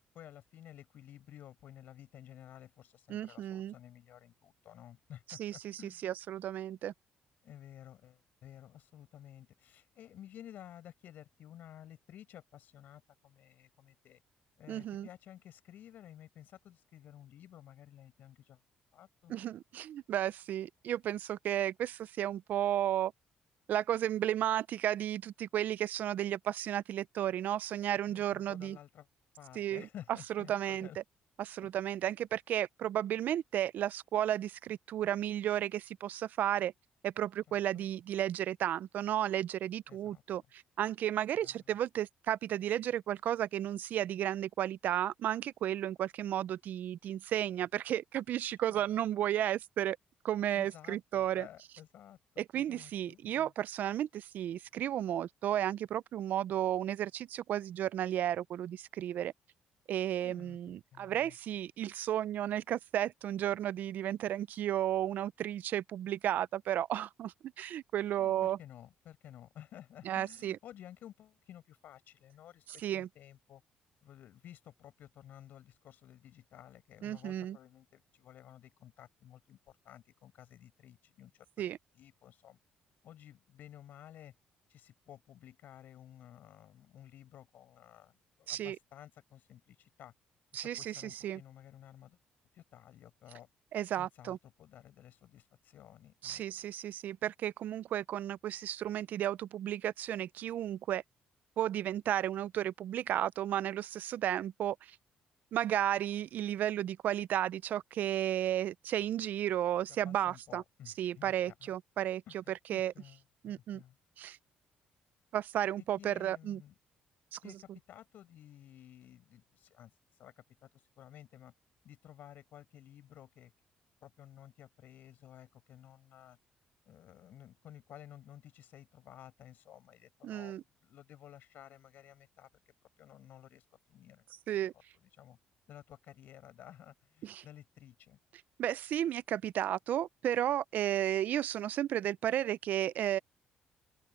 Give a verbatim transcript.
Poi alla fine l'equilibrio poi nella vita in generale forse è sempre la Mh-mh. soluzione migliore in tutto, no? Sì, sì, sì, sì, assolutamente. È vero, è vero, assolutamente. E mi viene da da chiederti, una lettrice appassionata come come te, ehm, ti Mh-mh. piace anche scrivere? Hai mai pensato di scrivere un libro? Magari l'hai già anche già fatto? Beh sì, io penso che questo sia un po' la cosa emblematica di tutti quelli che sono degli appassionati lettori, no, sognare un Io son un giorno po' di dall'altra parte, sì, penso assolutamente, assolutamente, anche perché probabilmente la scuola di scrittura migliore che si possa fare è proprio quella Certo, di di leggere tanto, no, leggere di tutto, esatto, anche magari certe esatto. volte s capita di leggere qualcosa che non sia di grande qualità, ma anche quello in qualche modo ti ti insegna, perché capisci cosa Eh, non vuoi essere come esatto, scrittore. eh, E esatto, quindi sì, esatto, io esatto. personalmente sì, scrivo molto, è anche proprio un modo un esercizio quasi giornaliero quello di scrivere. Ah, Ehm, avrei okay. sì il sogno nel cassetto un giorno di diventare anch'io un'autrice pubblicata, però Eh, quello perché no, perché no? eh sì, Oggi è anche un pochino più facile, no, rispetto a sì, un tempo, v visto proprio tornando al discorso del digitale, che una volta mh-mh, probabilmente ci volevano dei contatti molto importanti con case editrici di un certo sì, tipo, insomma. Oggi bene o male ci si può pubblicare un uh, un libro con uh, sì, abbastanza con semplicità. Questa sì, può sì, essere sì, un sì, pochino magari un'arma a doppio taglio, però esatto. senz'altro può dare delle soddisfazioni, eh. Sì, sì, sì, sì, perché comunque con questi strumenti di autopubblicazione chiunque può diventare un autore pubblicato, ma nello stesso tempo magari il livello di qualità di ciò che c'è in giro Si si abbassa un abbassa. po', mh, Sì, mi dispiace. parecchio, parecchio perché mh-mh, Mh-mh. fa stare un E po' ti per è mh, mhmm, ti è scusa, scu capitato di di s anzi, ti sarà capitato sicuramente, ma di trovare qualche libro che che proprio non ti ha preso, ecco, che non ehm, n con il quale non non ti ci sei trovata, insomma, hai detto: "No, mh, lo devo lasciare magari a metà perché proprio non non lo riesco a finire", nel sì. corso, diciamo, della tua carriera da da lettrice. Beh sì, mi è capitato, però, ehm, io sono sempre del parere che, ehm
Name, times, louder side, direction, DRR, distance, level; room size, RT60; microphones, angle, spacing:
voice 1, 0.1-6.0 7.4-14.2 14.6-18.6 18.9-19.4 28.1-29.1 29.4-31.0 31.6-31.7 37.5-37.9 39.9-40.2 41.4-41.6 48.6-48.8 50.5-53.5 60.2-61.4 68.2-73.6 74.0-81.5 81.9-82.6 83.0-84.3 84.7-90.1 90.5-92.2 92.5-93.5 94.0-96.4 109.9-111.7 112.3-114.0 115.8-116.7 117.4-119.9 120.2-120.7 121.0-121.5 121.8-123.5 124.0-126.4 126.9-132.5 133.0-134.2 134.5-134.6 135.0-135.4 135.7-138.2, left 11 dB, 70° left, 7.3 m, -54 dB
voice 2, 3.1-3.7 5.4-6.9 14.7-15.1 19.3-23.1 23.7-28.8 29.6-29.8 30.5-30.9 31.4-36.7 37.0-50.0 50.2-51.5 52.4-59.3 59.9-68.6 70.1-70.6 72.8-73.1 77.0-77.6 81.6-81.8 88.5-88.8 90.5-91.4 93.7-94.4 96.2-101.0 101.6-104.9 105.5-110.6 111.0-112.2 112.7-112.9 113.4-113.8 114.2-114.4 115.3-116.6 117.3-117.4 130.2-130.6 134.5-134.7 137.2-137.4 138.6-143.2, right 11 dB, 65° right, 0.5 m, -33 dB
open air
cardioid pair, 105°, 3 cm